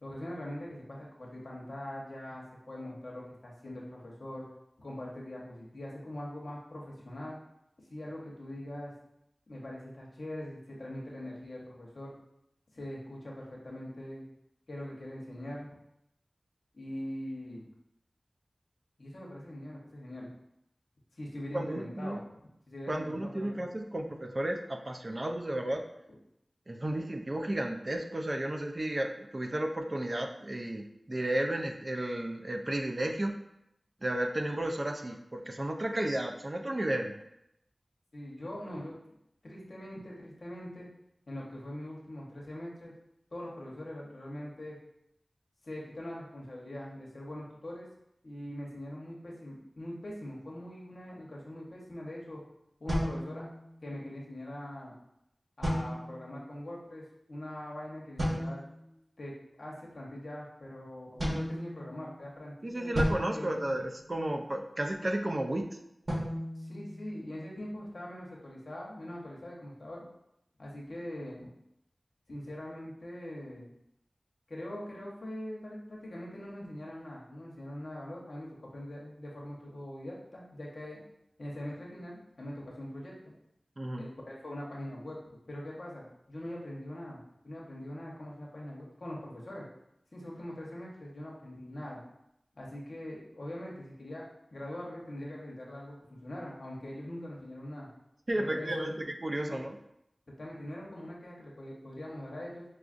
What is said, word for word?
Lo que es una herramienta que sí pasa a compartir pantalla, se puede mostrar lo que está haciendo el profesor, compartir diapositivas, es como algo más profesional. Sí, algo que tú digas, me parece está chévere, se transmite la energía del profesor, se escucha perfectamente qué es lo que quiere enseñar y, y eso me parece genial, me parece genial. Si se hubiera Cuando uno, implementado, si se hubiera cuando uno tiene implementado. clases con profesores apasionados de verdad, es un distintivo gigantesco. O sea, yo no sé si tuviste la oportunidad, y diré el, bene- el- el privilegio de haber tenido un profesor así, porque son otra calidad, son otro nivel. Sí, yo no, yo tristemente, tristemente, en lo que fue mis últimos tres semestres, todos los profesores realmente se quitaron la responsabilidad de ser buenos tutores y me enseñaron muy pésimo, muy pésimo, fue muy, una educación muy pésima. De hecho, hubo una profesora que me quería enseñar a, a programar con WordPress, una vaina que literal te hace plantillas, pero no te enseña a programar, te da Sí, sí, plantillas sí la conozco. O y sea, es como pa- casi, casi como Wix. sí, sí, y en ese tiempo estaba menos actualizada, menos actualizada de como está ahora. Así que, sinceramente, creo, creo fue prá- prácticamente no nos enseñaron nada, no nos enseñaron nada de valor. A mí me tocó aprender de forma autodidacta, ya que en el semestre final a mí me tocó hacer un proyecto, el Ujú. cual fue una página web. Pero ¿qué pasa? Yo no había aprendido nada, yo no había aprendido nada de cómo hacer una página web con los profesores. Sin sus últimos tres semestres yo no aprendí nada. Así que, obviamente, si quería graduarme, tendría que aprender algo que funcionara, aunque ellos nunca nos enseñaron nada. Sí, Pero efectivamente, eso, qué curioso, ¿no? exactamente, no era como una queja que le pod- podríamos dar a ellos,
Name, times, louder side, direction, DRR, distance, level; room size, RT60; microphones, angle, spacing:
voice 1, 0.0-4.5 4.8-7.4 7.9-9.0 9.5-12.1 12.7-14.2 14.7-15.7 16.7-17.6 19.0-20.3 21.1-22.2 22.7-23.6 38.1-39.0 39.4-40.9 41.3-42.9 43.3-44.8 45.6-47.9 48.2-52.4 52.8-53.5 53.8-54.9 55.6-58.6 59.2-62.9 63.3-63.6 66.6-70.1 70.6-71.5 72.3-73.7 74.5-81.0 81.4-83.3 83.9-85.2 85.5-89.6 90.1-92.0 92.6-97.9 98.3-99.0 99.4-99.6 100.3-102.6, left 1 dB, 75° left, -4 dB, 0.9 m, -42 dB
voice 2, 21.5-22.2 22.9-25.8 26.7-33.4 34.0-37.2 62.6-65.6 83.8-84.1 98.3-99.0 99.2-99.7, right 1 dB, 45° right, 3 dB, 0.4 m, -33 dB
sound 1, 52.9-54.0 55.6-56.4 58.2-58.8 61.2-62.3 62.9-64.4 66.1-67.6, equal, 65° right, 1.2 m, -35 dB
4.8 x 2.4 x 2.5 m, 0.80 s
wide cardioid pair, 55°, 0 cm